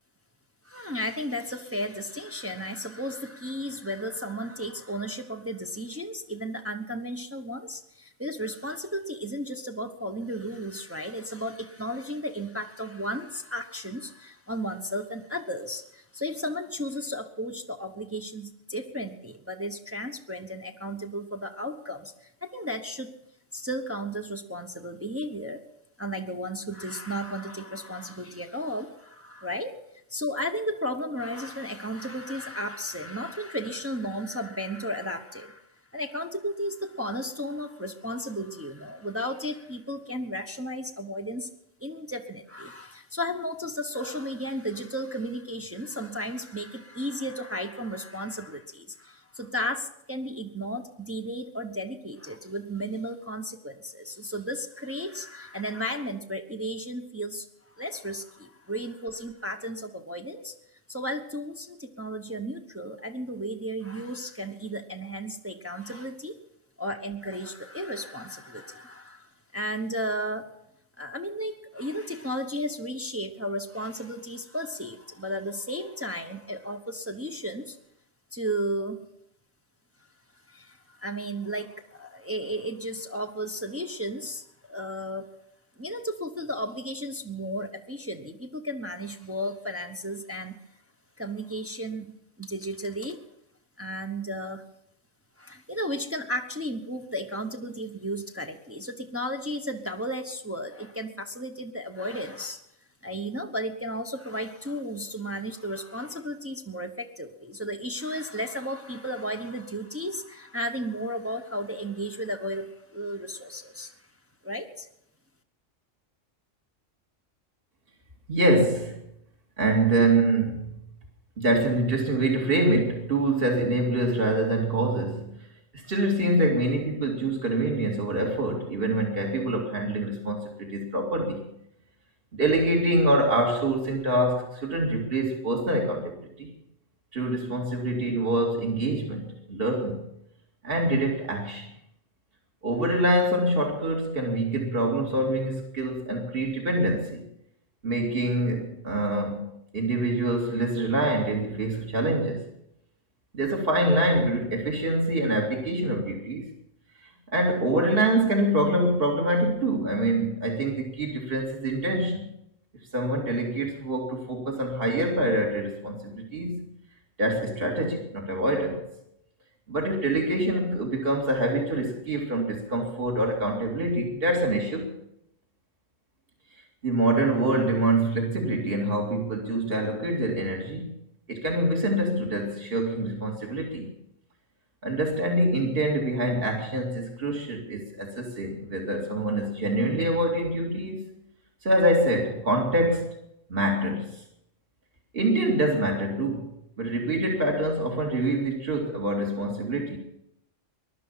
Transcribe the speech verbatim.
Hmm, I think that's a fair distinction. I suppose the key is whether someone takes ownership of their decisions, even the unconventional ones. Because responsibility isn't just about following the rules, right? It's about acknowledging the impact of one's actions on oneself and others. So if someone chooses to approach the obligations differently, but is transparent and accountable for the outcomes, I think that should still count as responsible behavior, unlike the ones who does not want to take responsibility at all, right? So I think the problem arises when accountability is absent, not when traditional norms are bent or adapted. And accountability is the cornerstone of responsibility, you know. Without it, people can rationalize avoidance indefinitely. So I have noticed that social media and digital communication sometimes make it easier to hide from responsibilities. So tasks can be ignored, delayed, or delegated with minimal consequences. So this creates an environment where evasion feels less risky, reinforcing patterns of avoidance. So while tools and technology are neutral, I think the way they are used can either enhance the accountability or encourage the irresponsibility. And uh, I mean, like, you know, technology has reshaped how responsibility is perceived, but at the same time, it offers solutions to I mean, like uh, it, it just offers solutions, uh, you know, to fulfill the obligations more efficiently. People can manage work, finances, and communication digitally, and uh, you know, which can actually improve the accountability if used correctly. So technology is a double-edged sword. It can facilitate the avoidance, uh, you know, but it can also provide tools to manage the responsibilities more effectively. So the issue is less about people avoiding the duties, and I think more about how they engage with available resources, right? Yes, and then that's an interesting way to frame it, tools as enablers rather than causes. Still, it seems like many people choose convenience over effort, even when capable of handling responsibilities properly. Delegating or outsourcing tasks shouldn't replace personal accountability. True responsibility involves engagement, learning, and direct action. Over reliance on shortcuts can weaken problem solving skills and create dependency, making uh, individuals less reliant in the face of challenges. There's a fine line between efficiency and application of duties, and over reliance can be problem- problematic too. I mean, I think the key difference is intention. If someone delegates work to focus on higher priority responsibilities, that's strategic, not avoidance. But if delegation becomes a habitual escape from discomfort or accountability, that's an issue. The modern world demands flexibility in how people choose to allocate their energy. It can be misunderstood as shirking responsibility. Understanding intent behind actions is crucial is assessing whether someone is genuinely avoiding duties. So as I said, context matters. Intent does matter too, but repeated patterns often reveal the truth about responsibility.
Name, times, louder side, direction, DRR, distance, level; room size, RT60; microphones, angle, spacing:
voice 1, 0.6-23.1 23.5-25.6 26.0-29.8 30.1-41.5 41.8-57.5 57.7-60.5 60.9-66.4 66.8-70.5 71.0-77.8 78.3-79.1 80.5-85.3 85.8-90.6 91.2-93.2 93.8-94.7 95.4-102.6 103.0-114.1 114.4-114.9, equal, 15° right, 4 dB, 0.9 m, -34 dB
voice 2, 118.3-119.0 119.6-120.7 121.4-125.3 125.9-131.4 132.3-136.5 137.1-140.0 140.6-141.7 142.6-147.2 147.8-152.4 153.3-156.5 157.3-162.3 162.9-166.7 167.2-168.9 169.7-174.9 176.8-181.0 181.3-183.9 184.8-191.0 191.6-193.2 193.5-194.2 195.1-200.0, right 1 dB, 50° right, 1 dB, 2.7 m, -25 dB
20.0 x 12.0 x 5.6 m, 0.78 s
omnidirectional pair, 1.3 m